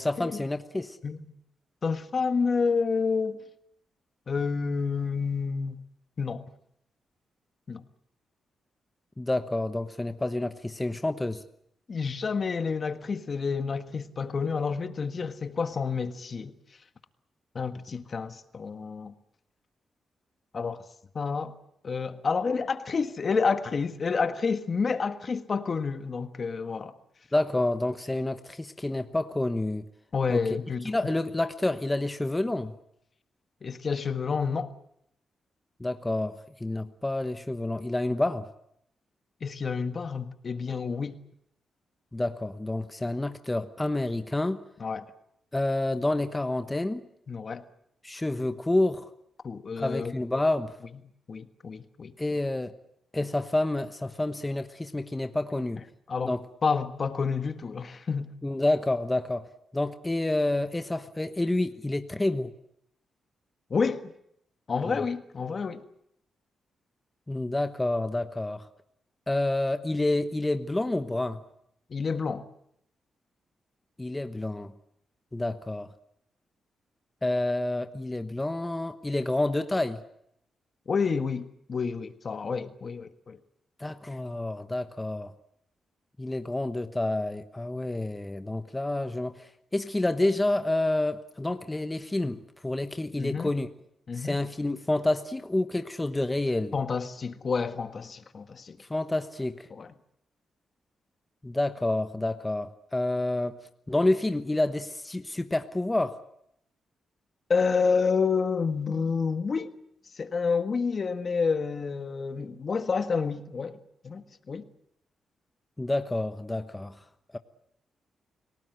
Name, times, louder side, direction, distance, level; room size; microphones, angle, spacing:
voice 1, 0.0-1.0 9.2-11.4 27.3-29.9 30.3-30.4 30.8-32.7 35.8-36.3 36.6-38.5 42.1-44.6 45.5-47.0 48.0-49.1 49.8-50.8 52.2-52.7 53.1-55.8 56.2-56.5 58.4-59.5 59.7-62.5 64.8-65.0 67.3-68.7 69.3-71.4 74.0-74.7 75.3-75.9 77.2-80.0 83.8-85.3 86.2-93.7 94.1-96.7 98.9-99.7 101.4-103.6 103.9-106.2 115.8-117.0 117.3-117.4, left 2 dB, 15° left, 1.1 m, -28 dB
voice 2, 1.0-1.4 1.8-3.4 4.3-5.8 6.2-6.4 7.7-7.8 11.9-16.5 17.5-19.1 20.5-20.8 21.1-21.5 21.8-26.9 30.1-30.9 33.6-34.7 39.4-41.2 44.8-45.0 47.3-47.6 49.4-50.1 51.3-52.1 56.1-56.4 56.6-58.3 63.7-64.0 64.7-65.8 71.9-72.4 80.9-83.4 93.2-93.5 94.1-94.4 96.7-98.8 99.7-99.9 107.5-109.7 110.2-113.8 114.0-114.7, left 5 dB, 45° left, 1.6 m, -29 dB
29.0 x 18.0 x 7.9 m
cardioid pair, 80°, 0 cm